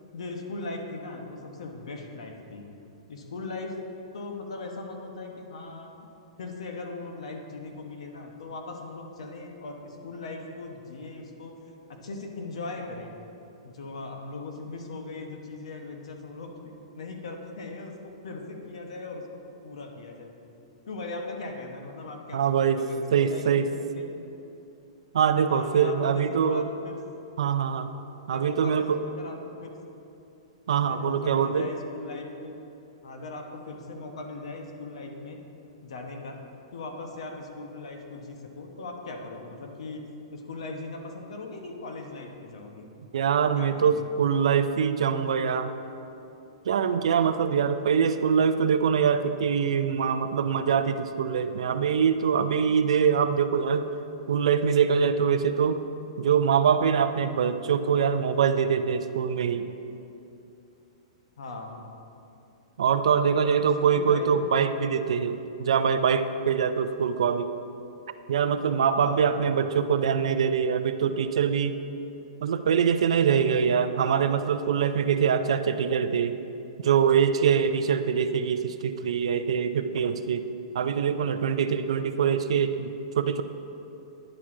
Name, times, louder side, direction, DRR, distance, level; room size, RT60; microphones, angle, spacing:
voice 1, 0.1-2.7 3.1-3.8 4.1-6.1 6.4-11.6 12.0-13.1 13.6-20.4 20.9-24.1 25.4-27.0 28.3-29.7 30.9-32.6 33.0-35.4 35.8-36.4 36.7-42.9 43.5-44.1 61.4-61.9 63.3-64.3 68.8-69.6, left 3 dB, 65° left, 3 dB, 1.0 m, -39 dB
voice 2, 22.3-22.8 23.1-23.7 25.1-26.6 27.4-27.9 28.3-29.0 30.7-31.7 43.1-45.7 46.7-53.9 54.3-55.8 56.2-59.7 62.8-67.5 68.3-71.8 72.4-76.4 76.8-80.5 80.7-83.4, right 7 dB, 65° right, 10 dB, 0.4 m, -24 dB
9.9 x 6.0 x 3.7 m, 2.8 s
hypercardioid pair, 180°, 3 cm